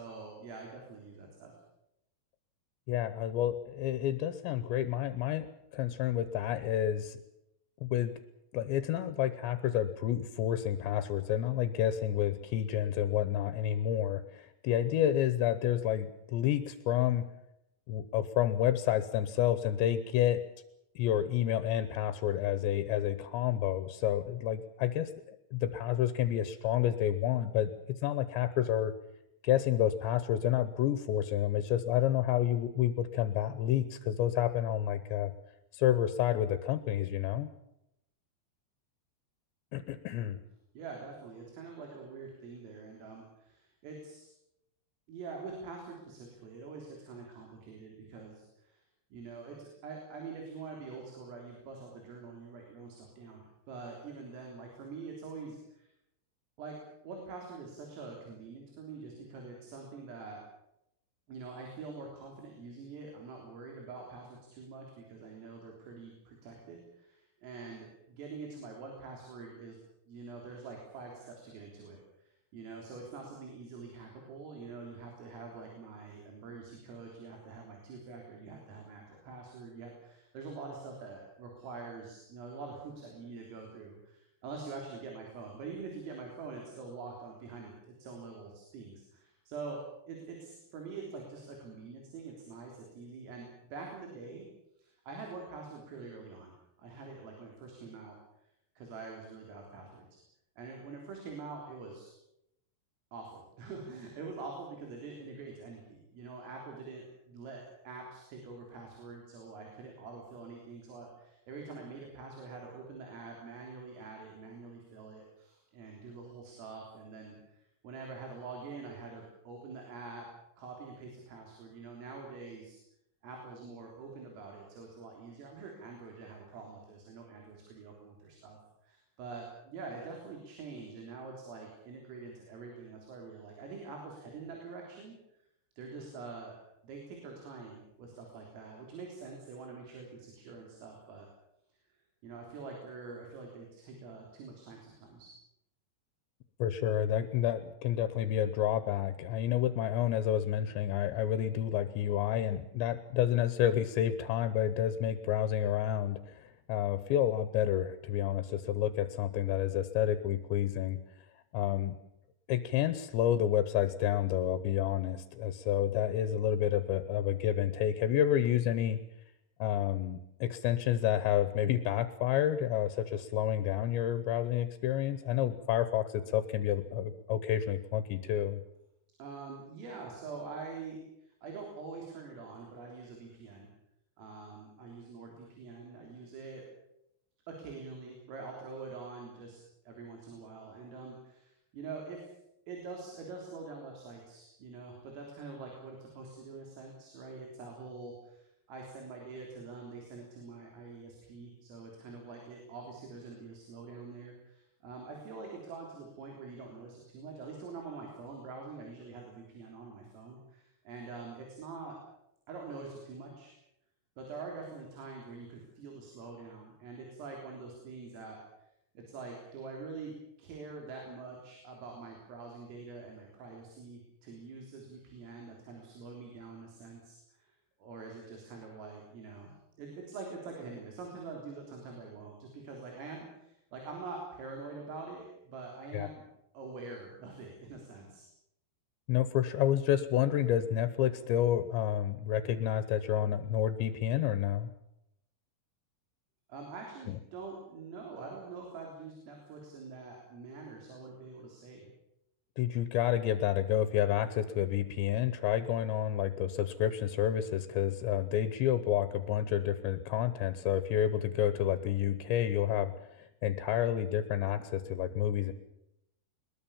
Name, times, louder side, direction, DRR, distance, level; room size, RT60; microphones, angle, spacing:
voice 1, 0.0-1.6 40.7-44.3 45.1-48.8 49.1-55.9 56.6-56.8 57.0-60.4 61.3-69.8 70.1-89.8 90.1-94.5 94.8-98.2 98.8-100.1 100.6-102.1 103.1-120.3 120.6-122.8 123.2-128.6 128.8-135.2 135.8-136.6 136.8-141.3 142.2-145.3 179.2-181.0 181.4-183.7 184.2-186.6 187.5-189.6 189.9-192.3 192.7-212.0 212.5-213.5 214.2-218.7 219.0-227.5 227.8-229.5 229.8-236.3 236.5-238.3 246.5-251.9, right 4 dB, 90° right, 1 dB, 6.2 m, -45 dB
voice 2, 2.9-5.5 5.7-7.2 7.8-8.1 8.5-17.2 17.9-20.4 21.0-27.7 28.0-28.9 29.4-35.3 35.7-37.5 39.7-40.4 146.6-161.0 161.5-162.0 162.5-169.0 169.6-178.6 235.9-236.1 239.1-244.7 252.6-265.5, left 11 dB, 75° left, 12 dB, 2.9 m, -29 dB
21.5 x 21.5 x 7.3 m, 0.81 s
omnidirectional pair, 5.8 m